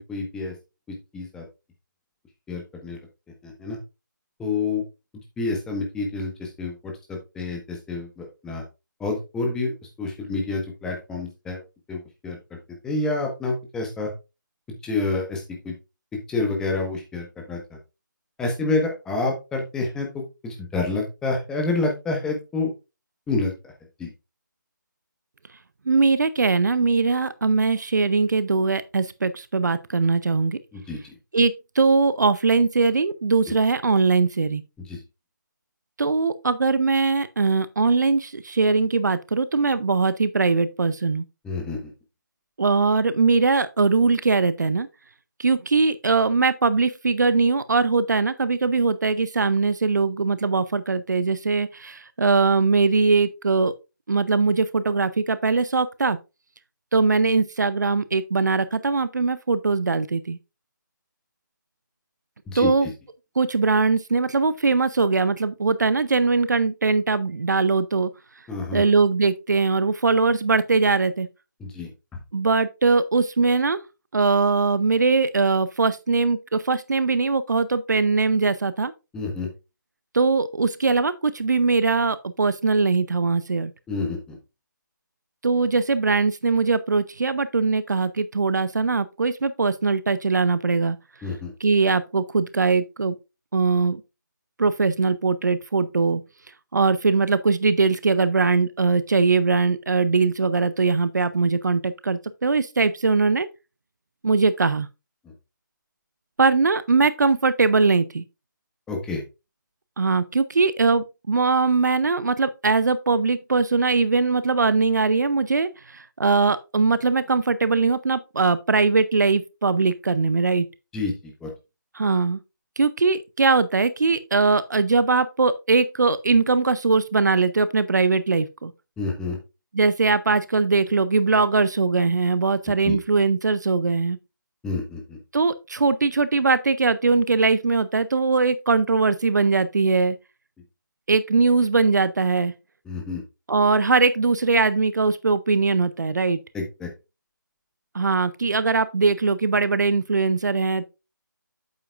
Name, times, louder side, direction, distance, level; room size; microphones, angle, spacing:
voice 1, 0.1-0.5 1.1-1.4 2.5-3.0 3.4-3.8 4.4-4.8 5.4-8.6 9.0-11.6 11.9-12.6 12.8-14.1 14.8-15.7 16.3-17.6 18.4-22.7 23.3-23.5 24.0-24.1 30.7-31.1 34.9-35.0 41.4-41.9 62.5-62.9 68.5-68.8 71.6-71.9 79.1-79.5 83.9-84.4 91.2-91.5 108.9-109.2 120.9-121.1 121.4-121.5 129.0-129.4 132.8-133.0 134.6-135.2 142.9-143.2 146.5-146.9, left 3 dB, 5° left, 1.3 m, -28 dB
voice 2, 25.9-30.6 31.3-34.6 36.0-41.2 42.6-44.9 45.4-53.7 54.1-56.2 56.9-60.4 62.5-62.9 63.4-68.1 68.7-71.3 72.3-73.8 74.1-78.9 80.1-83.7 85.4-91.0 91.6-93.2 93.5-94.0 94.6-96.2 96.7-103.5 104.2-104.9 106.4-108.2 110.0-120.7 121.9-122.4 122.8-128.7 129.7-134.2 135.3-140.2 141.1-142.5 143.5-146.4 147.9-150.9, right 4 dB, 60° right, 0.6 m, -21 dB
8.2 x 7.7 x 2.5 m
figure-of-eight pair, 150°, 11 cm